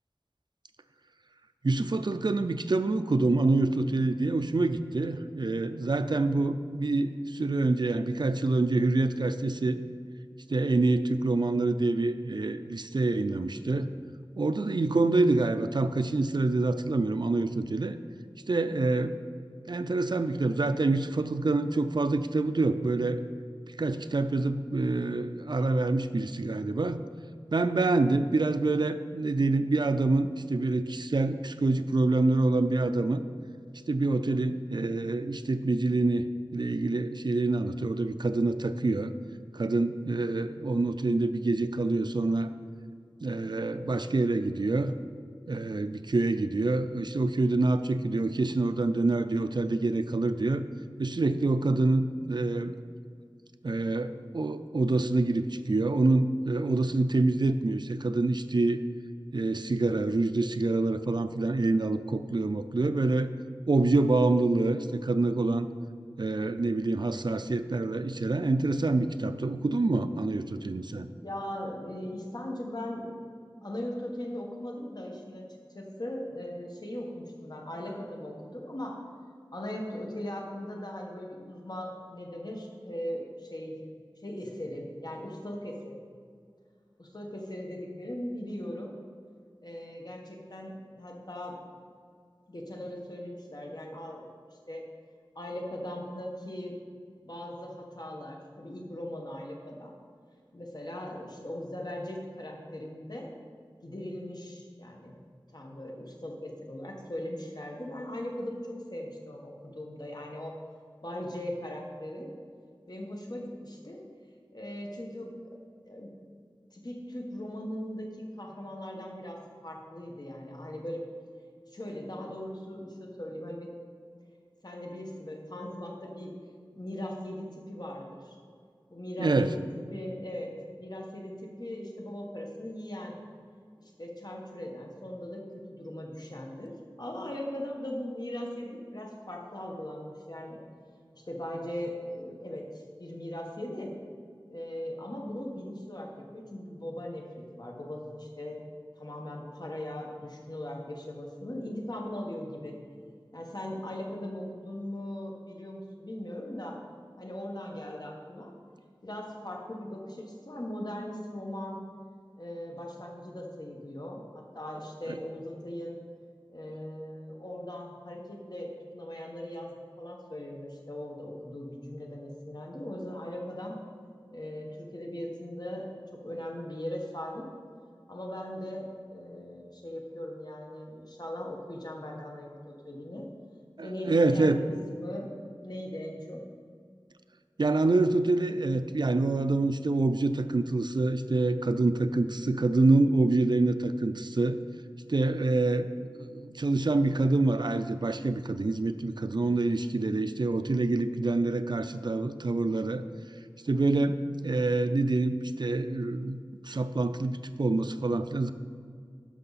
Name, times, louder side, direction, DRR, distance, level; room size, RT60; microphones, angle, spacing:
voice 1, 1.6-9.8 10.5-13.9 14.4-18.0 18.5-19.2 19.7-23.2 23.8-27.0 27.5-33.2 33.9-36.3 36.5-39.1 39.5-42.5 43.2-44.9 45.5-50.6 51.0-52.7 53.6-58.8 59.3-63.3 63.7-65.7 66.2-71.1 129.2-129.5 183.8-184.6 187.6-194.6 195.1-195.9 196.2-203.0 203.6-204.2 204.4-208.5, right 2 dB, 55° right, 10 dB, 0.4 m, -26 dB
voice 2, 71.2-73.1 73.6-75.4 75.7-78.9 79.5-83.8 84.2-85.9 87.0-88.9 89.6-91.6 92.5-94.3 94.7-94.8 95.3-96.7 97.2-99.9 100.5-103.3 103.8-105.2 105.5-108.6 108.9-110.5 111.0-112.3 112.9-114.0 114.5-115.5 115.9-116.1 116.7-118.1 118.4-121.0 121.7-123.7 124.6-126.3 126.7-128.4 128.9-129.6 129.9-130.5 130.8-133.2 134.0-136.7 137.0-140.6 141.1-143.9 144.5-148.6 149.0-152.7 153.3-156.8 157.2-158.5 159.0-161.8 162.4-166.0 166.5-173.8 174.3-177.5 178.1-183.3 183.8-184.5 184.9-185.3 185.6-186.4, left 1 dB, 50° left, 0 dB, 1.4 m, -39 dB
12.5 x 5.5 x 4.1 m, 2.1 s
wide cardioid pair, 50°, 9 cm